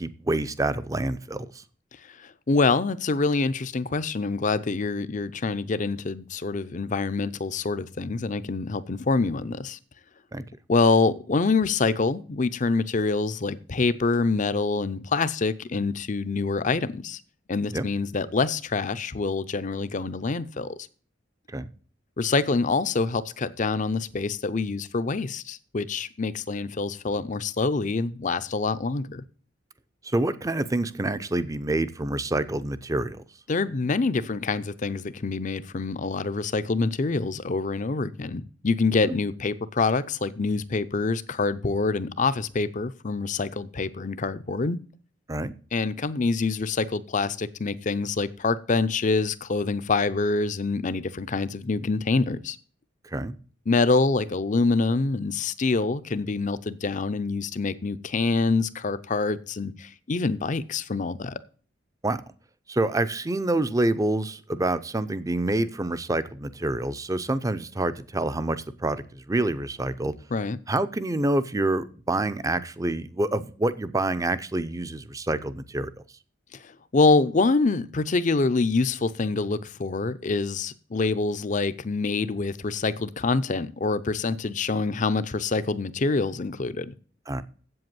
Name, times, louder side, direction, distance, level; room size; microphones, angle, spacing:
voice 1, 0.0-1.6 10.3-10.4 17.7-17.9 21.5-21.7 30.0-33.2 39.0-39.1 45.3-45.5 53.1-53.4 62.0-62.2 62.7-70.1 70.7-75.9 87.3-87.4, right 2 dB, 15° right, 0.6 m, -27 dB
voice 2, 2.0-9.8 10.7-17.2 17.5-20.7 22.2-29.2 33.5-44.8 45.7-52.6 53.7-61.4 70.3-70.6 76.5-86.9, left 3 dB, 40° left, 0.6 m, -26 dB
7.9 x 7.8 x 7.7 m
head